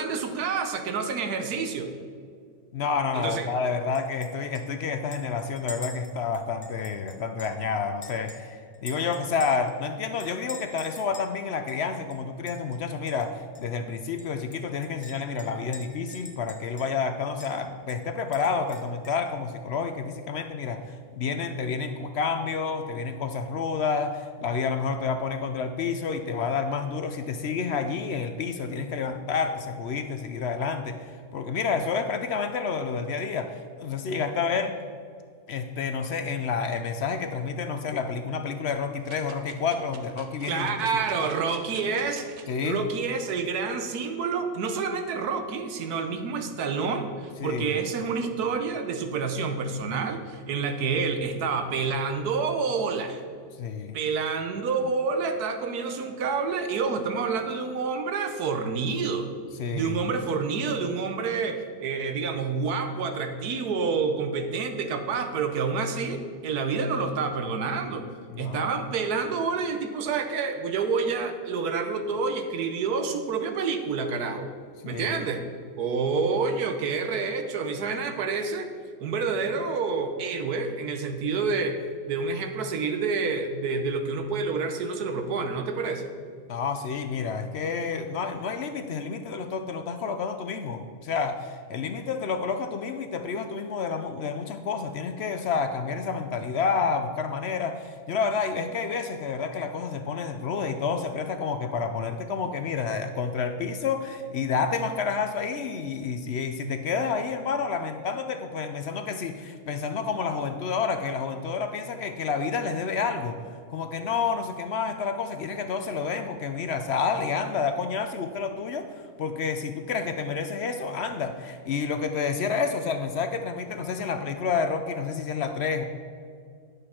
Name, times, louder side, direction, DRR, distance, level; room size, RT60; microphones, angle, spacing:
voice 1, 0.0-1.9 3.1-3.5 40.5-42.2 42.6-53.2 53.9-59.3 59.7-68.1 68.4-74.5 74.8-75.4 75.8-78.7 79.0-81.8 82.1-86.1, right 5 dB, 90° right, 7 dB, 1.4 m, -28 dB
voice 2, 2.7-34.8 35.5-40.9 42.5-42.8 47.4-47.7 53.6-54.0 59.6-60.1 68.3-68.7 74.8-75.2 86.5-113.4 113.7-125.8, left 5 dB, 65° left, 8 dB, 0.6 m, -29 dB
Chink clink, 3.9-4.3 4.5-4.6 5.1-7.6 8.0-9.8 10.2-11.3 11.7-11.8 12.1-12.8 13.1-13.3 13.5-13.6 14.2-17.1 17.4-17.5 17.9-19.3, left 3 dB, 25° left, 0.5 m, -44 dB
sound 1, 39.0-42.7 43.3-43.4, right 6 dB, 60° right, 0.9 m, -48 dB
11.0 x 6.8 x 4.3 m, 2.2 s
omnidirectional pair, 1.6 m